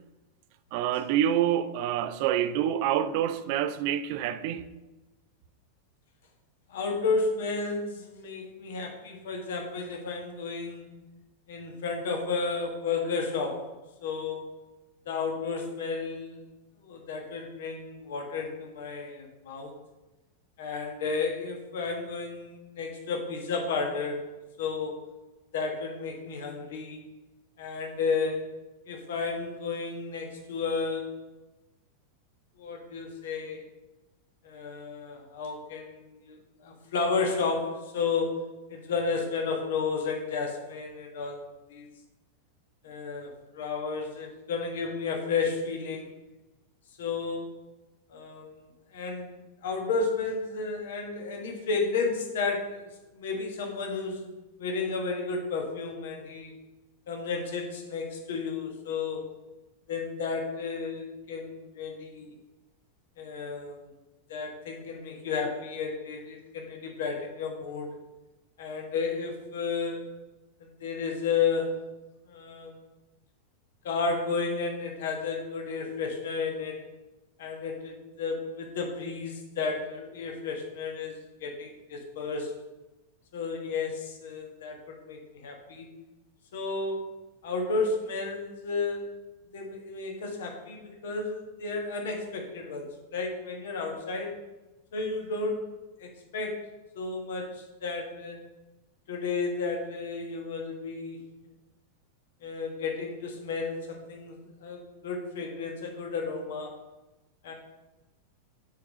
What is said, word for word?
Uh, do you, uh, sorry, do outdoor smells make you happy? Outdoor smells make me happy. For example, if I'm going in front of a burger shop, so the outdoor smell that will bring water into my mouth. And uh, if I'm going next to a pizza parlor, so that will make me hungry. And uh, if I'm going next to a, what do you say, uh, how can you, a flower shop, so it's gonna smell of rose and jasmine and all these uh, flowers. It's gonna give me a fresh feeling. So, um, and outdoor smells uh, and any fragrance that maybe someone who's wearing a very good perfume and he comes and sits next to you. So then that uh, can really um, that thing can make you happy and it, it can really brighten your mood. And uh, if uh, there is a um, car going and it has a good air freshener in it, and it, it- the, with the breeze that air freshener is getting dispersed. So yes, uh, that would make me happy. So outdoor smells uh, they ma- make us happy because they are unexpected ones. Like when you're outside, so you don't expect so much that uh, today that uh, you will be uh, getting to smell something, a good fragrance, a good aroma.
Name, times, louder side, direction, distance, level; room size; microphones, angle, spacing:
voice 1, 0.7-4.6, right 10 dB, 45° right, 0.5 m, -27 dB
voice 2, 6.7-10.9 11.5-13.7 14.0-14.5 15.1-16.4 16.8-19.7 20.6-24.3 24.6-25.0 25.5-27.0 27.6-31.1 32.6-33.6 34.4-41.4 41.7-41.9 42.8-46.1 47.0-47.6 48.1-48.5 48.9-54.3 54.6-56.5 57.1-59.3 59.9-62.3 63.2-63.8 64.3-67.9 68.6-70.1 70.6-71.8 72.3-72.7 73.8-76.9 77.4-82.5 83.3-85.9 86.5-87.1 87.4-89.0 89.5-94.4 94.9-95.7 96.0-96.7 96.9-98.4 99.1-101.2 102.4-106.8 107.4-107.5, left 4 dB, 60° left, 1.5 m, -32 dB
6.8 x 4.8 x 5.5 m
figure-of-eight pair, 90°, 0 cm